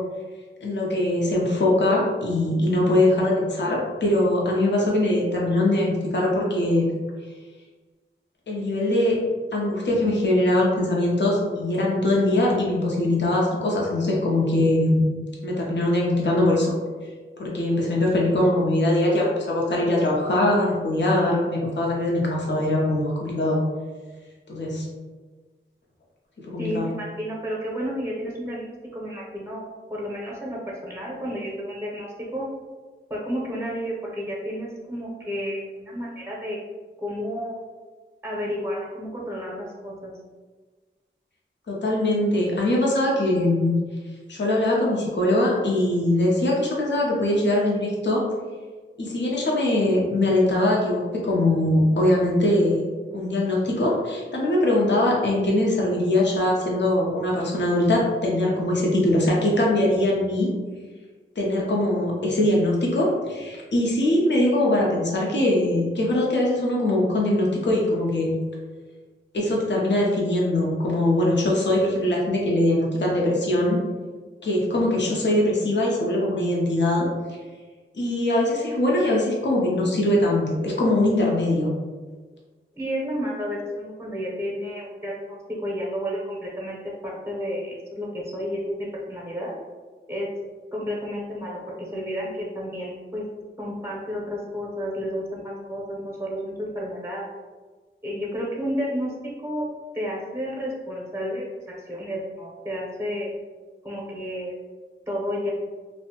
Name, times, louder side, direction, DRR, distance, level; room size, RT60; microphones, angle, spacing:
voice 1, 0.6-6.8 8.5-9.2 9.5-15.1 15.4-16.7 17.4-23.6 24.5-24.9 26.5-26.9 41.7-43.7 44.3-48.2 49.0-52.8 53.1-60.5 61.4-68.3 69.3-73.8 74.4-77.1 77.9-81.7, left 1 dB, 60° left, -3 dB, 0.6 m, -22 dB
voice 2, 26.6-29.6 29.9-32.5 33.1-36.6 37.0-37.5 38.2-40.1 82.8-89.5 90.1-90.3 90.7-93.2 93.6-97.3 98.0-99.7 99.9-101.5 101.8-103.3 103.8-104.5 105.1-105.5, equal, 10° right, -4 dB, 0.7 m, -31 dB
2.6 x 2.1 x 2.8 m, 1.4 s
wide cardioid pair, 60°, 21 cm